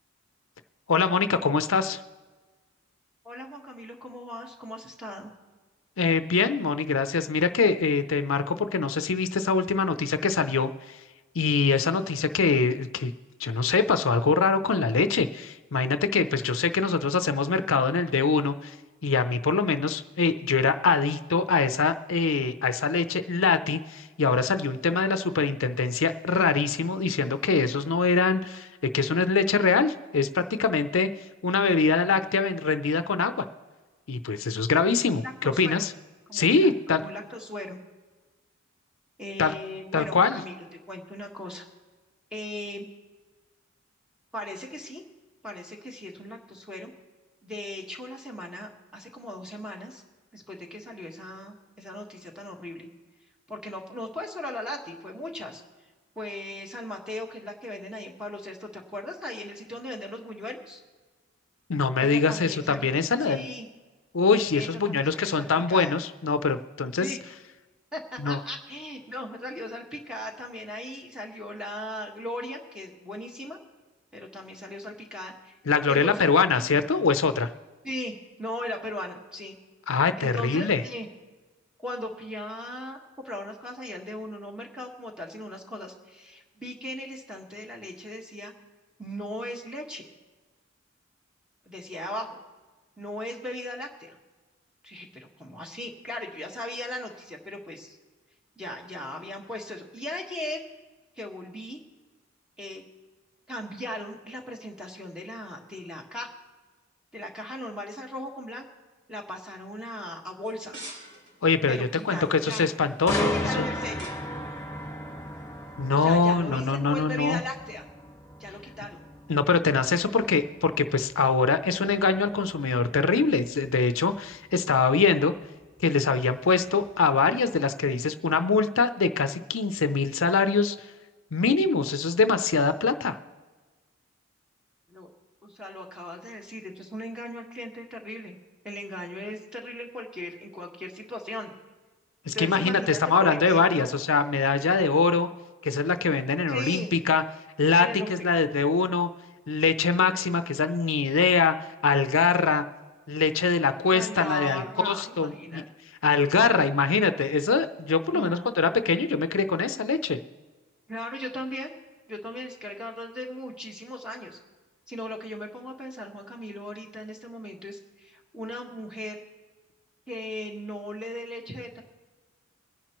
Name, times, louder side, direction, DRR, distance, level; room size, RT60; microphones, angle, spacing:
voice 1, 0.9-2.0 6.0-11.0 11.3-13.1 13.4-18.7 19.0-28.7 28.9-31.1 31.4-33.5 34.1-35.9 36.3-37.0 39.4-39.5 39.9-40.4 61.7-63.5 64.1-67.1 68.2-68.4 75.7-77.5 79.9-80.8 111.4-113.7 115.8-117.4 119.3-125.3 125.8-130.8 131.3-133.2 142.3-145.3 145.6-147.2 147.6-149.1 149.5-151.6 151.8-152.6 153.1-155.6 156.0-160.2, left 5 dB, 85° left, 11 dB, 0.6 m, -23 dB
voice 2, 3.2-5.3 24.8-25.0 35.0-35.8 36.3-36.7 37.0-37.8 39.2-41.6 42.3-42.8 44.3-45.0 45.4-46.9 47.4-50.0 50.3-52.9 53.5-55.6 56.1-60.8 62.1-63.7 64.5-65.9 67.0-67.2 67.9-73.6 74.1-75.5 75.9-76.2 76.5-76.6 77.8-79.5 80.2-81.1 81.8-83.0 83.2-88.5 89.0-90.0 91.6-92.4 93.0-94.2 94.8-98.0 98.6-100.6 101.2-101.8 102.6-102.8 103.5-106.3 107.1-108.6 109.1-110.8 111.7-112.7 113.1-114.1 116.0-117.9 118.4-119.1 134.9-135.1 135.4-138.3 138.6-141.5 142.3-143.9 146.5-146.9 147.8-148.4 153.9-155.6 158.1-158.5 160.9-161.7 162.1-164.4 164.9-169.2 170.1-171.8, left 1 dB, 5° right, 1 dB, 1.7 m, -38 dB
sound 1, 110.4-115.9, right 1 dB, 60° right, 3.1 m, -49 dB
sound 2, 113.1-126.9 127.3-127.6, left 1 dB, 15° left, 2.4 m, -36 dB
22.5 x 10.0 x 3.1 m, 1.3 s
head